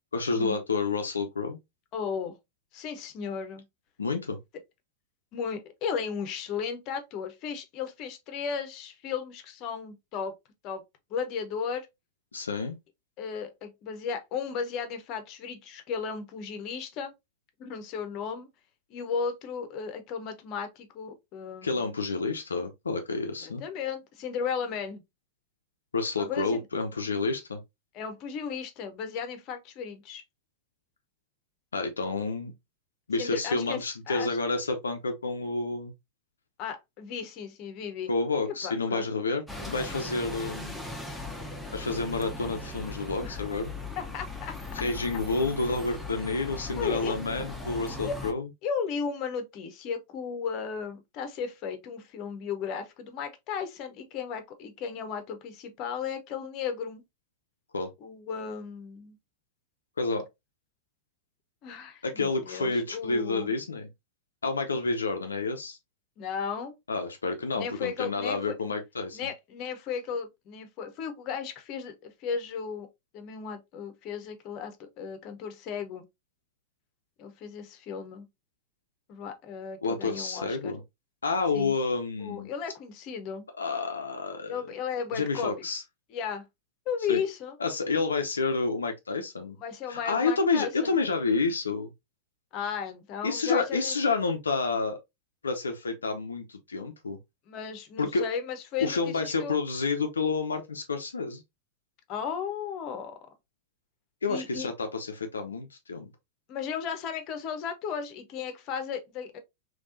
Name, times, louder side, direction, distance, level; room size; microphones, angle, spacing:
voice 1, 0.1-1.6 4.0-4.4 12.3-12.8 21.6-23.6 25.9-27.6 31.7-32.5 33.1-35.9 38.1-40.8 41.7-43.7 44.7-48.5 57.7-57.9 60.0-60.3 62.0-63.9 64.4-65.8 66.9-69.2 79.8-80.8 81.2-82.5 83.6-84.6 85.1-85.8 87.1-87.2 87.6-89.6 89.9-91.9 93.2-95.0 95.4-97.2 98.0-98.3 98.8-101.4 104.2-106.1, left 3 dB, 75° left, 0.5 m, -29 dB
voice 2, 1.9-2.4 2.7-3.6 5.3-10.3 10.6-10.8 11.1-11.9 13.2-17.1 17.6-18.5 18.9-21.9 23.4-25.0 26.2-26.6 27.9-30.2 33.2-33.8 34.1-34.4 36.6-38.1 38.6-39.1 43.2-43.4 44.0-44.6 46.8-47.2 48.0-48.2 48.6-57.0 58.0-59.2 61.6-63.5 66.2-66.7 67.6-68.5 69.1-72.9 73.1-76.0 77.2-78.3 79.1-80.7 81.5-81.7 82.2-83.4 84.5-85.6 86.1-86.5 86.9-87.5 89.6-90.9 92.5-94.0 97.5-99.6 102.1-103.2 104.3-104.7 106.5-109.4, left 6 dB, 40° left, 0.8 m, -35 dB
Bus, 39.5-48.3, left 2 dB, ahead, 0.8 m, -39 dB
3.4 x 3.1 x 2.6 m
figure-of-eight pair, 90°, 0 cm